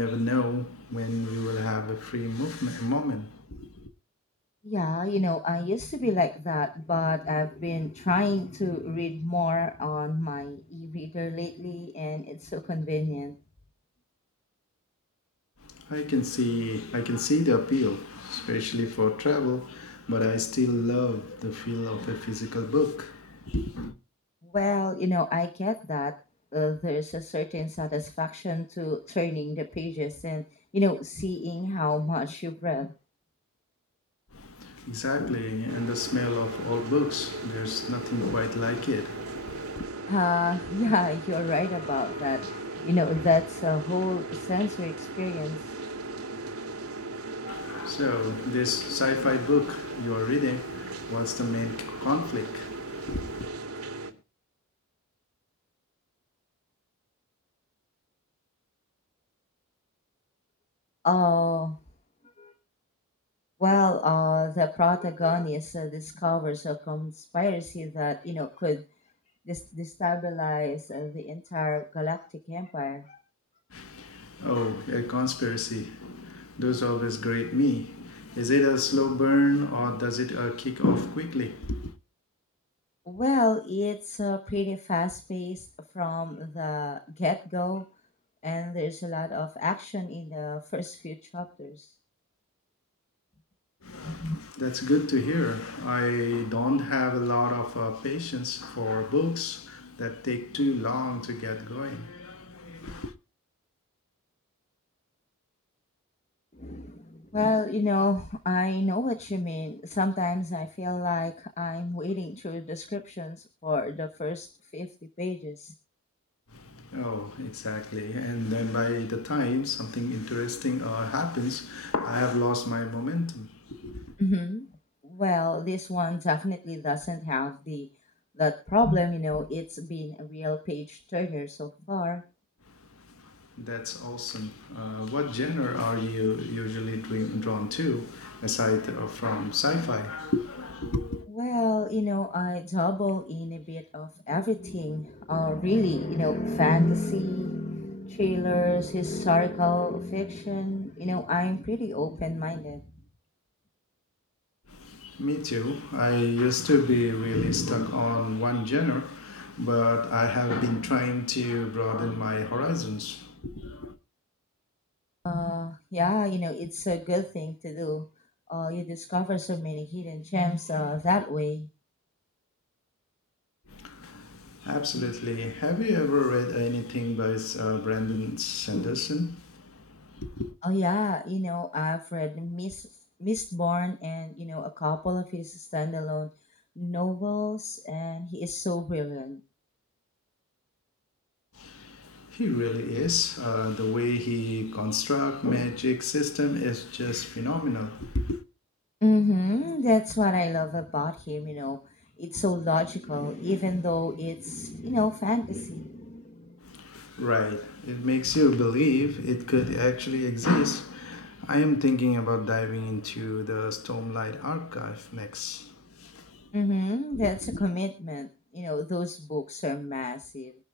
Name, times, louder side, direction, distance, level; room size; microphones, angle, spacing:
voice 1, 0.0-3.9 15.6-23.9 34.3-39.9 47.4-53.5 73.7-81.9 93.8-103.1 116.5-124.1 133.2-141.3 154.7-163.9 173.7-180.5 191.6-198.4 206.6-216.5 217.2-217.3, left 3 dB, 70° left, 1.3 m, -28 dB
voice 2, 4.6-13.3 24.4-26.1 26.5-30.4 30.7-32.9 40.1-45.9 61.0-61.8 62.4-62.5 63.6-68.8 69.5-73.2 83.1-85.7 85.9-87.8 88.4-91.9 94.0-94.4 106.5-114.9 115.2-115.7 124.2-124.7 125.0-127.9 128.4-132.2 141.4-152.8 165.2-168.0 168.5-171.7 180.6-182.9 183.2-186.3 186.8-189.4 199.0-201.8 202.2-206.6 216.5-220.5, left 2 dB, 30° left, 1.0 m, -28 dB
sound 1, 35.7-54.1, right 2 dB, 80° right, 2.6 m, -37 dB
23.5 x 11.5 x 2.3 m
head